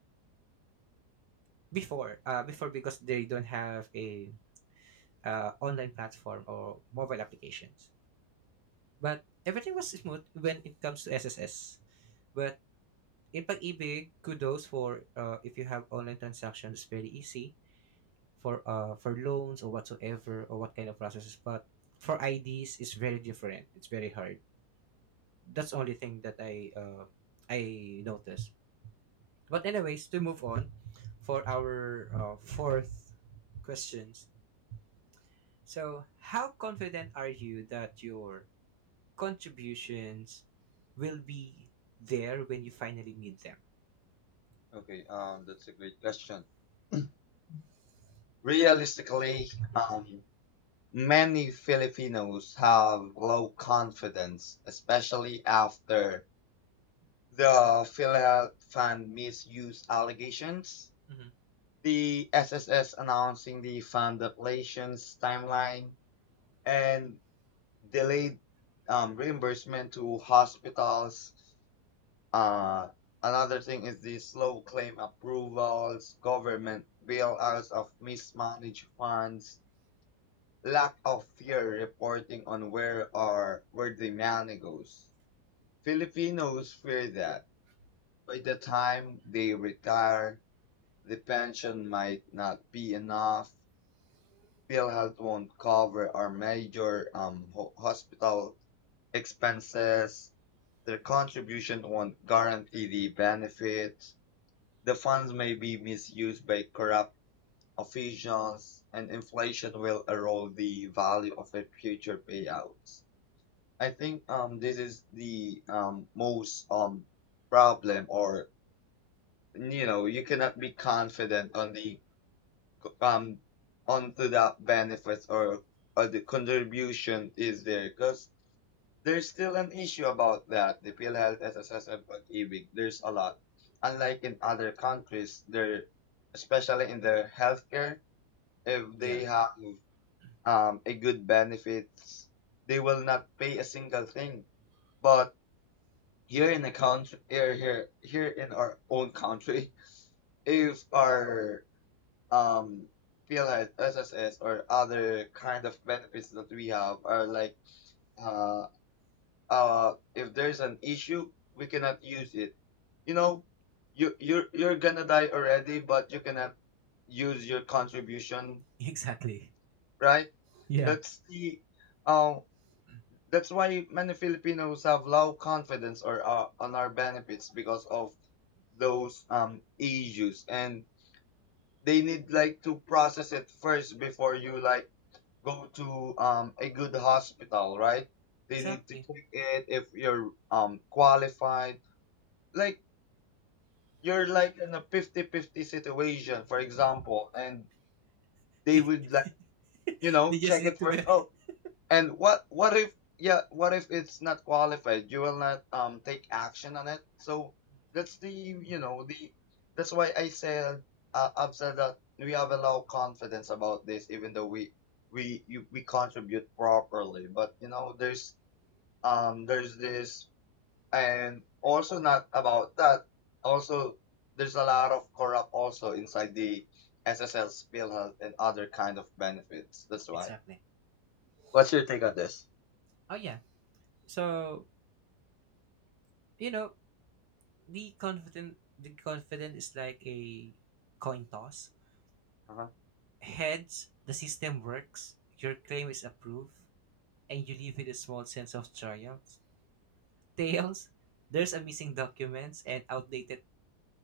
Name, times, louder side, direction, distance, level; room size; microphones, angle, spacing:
voice 1, 1.7-4.4 4.8-7.7 9.0-9.2 9.5-11.8 12.3-12.5 13.3-17.5 18.4-21.6 22.0-23.6 23.9-24.4 25.5-27.1 27.5-28.5 29.5-33.0 33.6-34.2 35.7-38.4 39.2-40.4 41.0-41.6 42.0-43.6 49.5-49.7 61.1-61.3 139.0-139.2 140.2-140.3 168.8-169.5 170.7-170.9 172.9-173.0 188.6-189.0 196.7-196.8 198.7-198.8 199.9-201.1 230.2-230.6 231.4-231.6 233.1-233.4 234.1-234.6 236.4-236.7 237.7-240.5 241.0-241.7 243.2-245.1 245.4-246.5 247.3-249.2 250.4-250.9 251.3-253.4, right 9 dB, 70° right, 1.2 m, -37 dB
voice 2, 44.7-46.4 46.9-47.1 47.5-47.6 48.4-50.2 50.9-56.2 57.4-60.9 61.8-65.9 66.7-67.2 67.9-68.4 68.9-71.3 72.3-72.9 73.2-79.5 80.6-84.8 85.9-87.4 88.3-90.3 91.1-93.5 94.7-98.5 99.1-100.3 100.9-104.1 104.8-107.1 107.9-113.0 113.8-117.0 117.5-118.4 119.5-122.0 123.0-123.4 123.9-125.6 126.0-128.2 129.0-133.3 133.8-135.8 136.3-138.0 138.7-139.8 140.4-142.2 142.7-144.4 145.0-145.3 146.3-149.9 150.5-151.6 152.3-152.9 153.3-157.5 158.2-158.7 159.5-161.3 161.6-162.5 163.1-163.4 164.0-166.5 167.1-168.6 170.0-170.2 170.9-171.0 171.3-171.6 172.1-172.4 173.3-178.1 178.8-180.8 181.8-184.8 185.4-188.0 188.5-188.8 189.3-191.8 192.5-192.7 194.0-197.7 198.7-199.2 200.0-201.2 201.9-202.9 203.2-207.5 207.9-209.3 209.8-210.8 211.1-211.9 212.2-214.7 215.1-218.3 219.0-220.2 220.9-223.0 223.4-223.9 224.4-226.6 227.1-230.3 231.5-232.4 242.5-242.7, left 10 dB, 90° left, 1.3 m, -30 dB
3.1 x 2.6 x 2.9 m
omnidirectional pair, 1.9 m